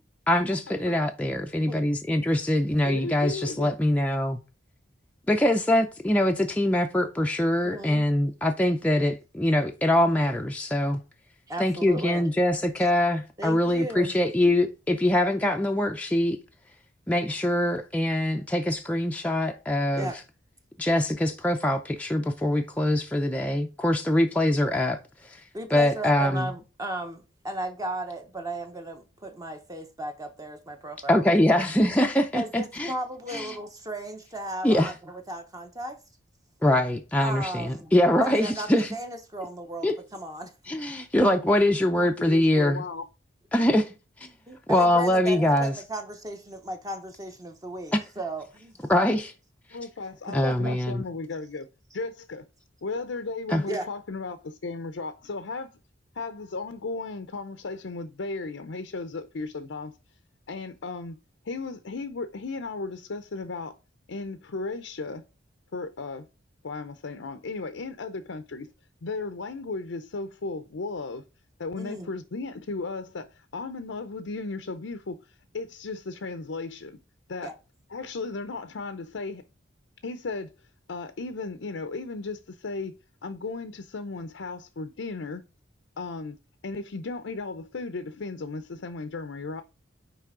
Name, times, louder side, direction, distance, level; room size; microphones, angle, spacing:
voice 1, 0.3-4.4 5.3-11.0 11.6-16.4 17.1-20.1 20.8-25.4 25.7-26.5 31.1-32.9 33.3-33.6 34.6-34.9 36.6-38.9 39.8-39.9 40.7-42.8 43.5-43.9 44.7-45.7 47.9-48.0 48.9-49.3 50.3-51.0 53.5-53.6, left 1 dB, 5° left, 0.5 m, -23 dB
voice 2, 2.8-3.7 41.9-43.0 49.7-51.7 51.9-52.4 52.8-55.7 56.2-60.0 60.5-61.2 61.5-63.7 64.1-65.2 65.7-66.3 66.6-68.7 69.0-71.2 71.6-75.2 75.5-77.0 77.3-77.5 77.9-79.4 80.0-80.5 80.9-82.9 83.2-85.4 86.0-86.4 86.6-89.6, left 3 dB, 80° left, 0.6 m, -35 dB
voice 3, 7.6-8.1 11.5-12.3 13.4-14.1 19.9-20.2 25.5-31.6 32.3-36.0 37.2-37.9 38.2-40.5 44.5-48.7 50.3-50.8 53.7-53.9 71.8-72.1 77.4-77.5, right 1 dB, 20° right, 0.8 m, -35 dB
9.2 x 3.3 x 3.7 m
head